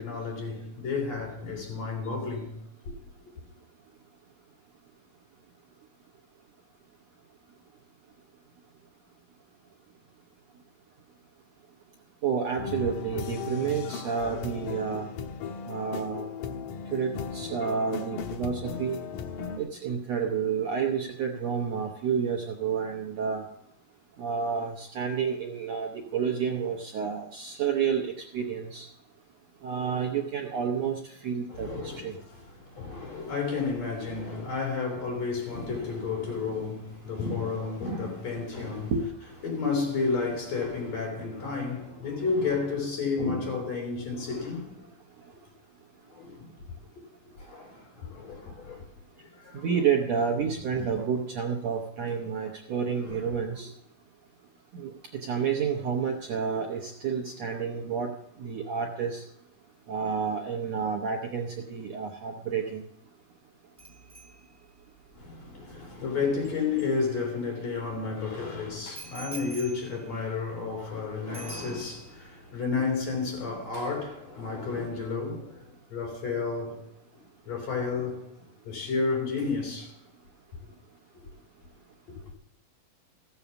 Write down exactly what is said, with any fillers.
technology they had is mind-boggling. Oh, absolutely. The pyramids, uh, the uh, uh, aqueducts, uh, the philosophy, it's incredible. I visited Rome a few years ago and uh, uh, standing in uh, the Colosseum was a surreal experience. Uh, you can almost feel the history. I can imagine. I have always wanted to go to Rome, the Forum, the Pantheon. It must be like stepping back in time. Did you get to see much of the ancient city? We did. Uh, we spent a good chunk of time uh, exploring the ruins. It's amazing how much uh, is still standing. What the art is uh, in uh, Vatican City, uh, heartbreaking. The Vatican is definitely on my bucket list. I'm a huge admirer of uh, Renaissance, Renaissance uh, art, Michelangelo, Raphael, Raphael, the sheer genius.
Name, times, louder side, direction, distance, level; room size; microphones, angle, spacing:
voice 1, 0.0-2.5 2.9-3.0 12.8-12.9 31.5-38.9 39.4-44.9 46.1-46.5 47.4-48.8 49.2-49.7 50.4-51.1 52.4-52.5 52.9-53.2 65.1-76.8 77.5-78.3 78.6-79.9, left 4 dB, 50° left, 4.4 m, -32 dB
voice 2, 12.2-15.1 15.7-16.3 16.9-19.0 19.6-23.4 24.2-28.9 29.6-32.1 38.9-39.1 49.5-53.7 54.7-54.9 55.3-58.1 58.4-59.2 59.9-62.8, right 6 dB, 65° right, 1.8 m, -30 dB
sound 1, 12.6-19.6, left 6 dB, 70° left, 2.7 m, -36 dB
Bicycle bell, 63.8-67.6 68.9-71.0 71.3-72.2 72.5-72.8, right 2 dB, ahead, 3.5 m, -48 dB
15.5 x 7.1 x 7.0 m
omnidirectional pair, 4.0 m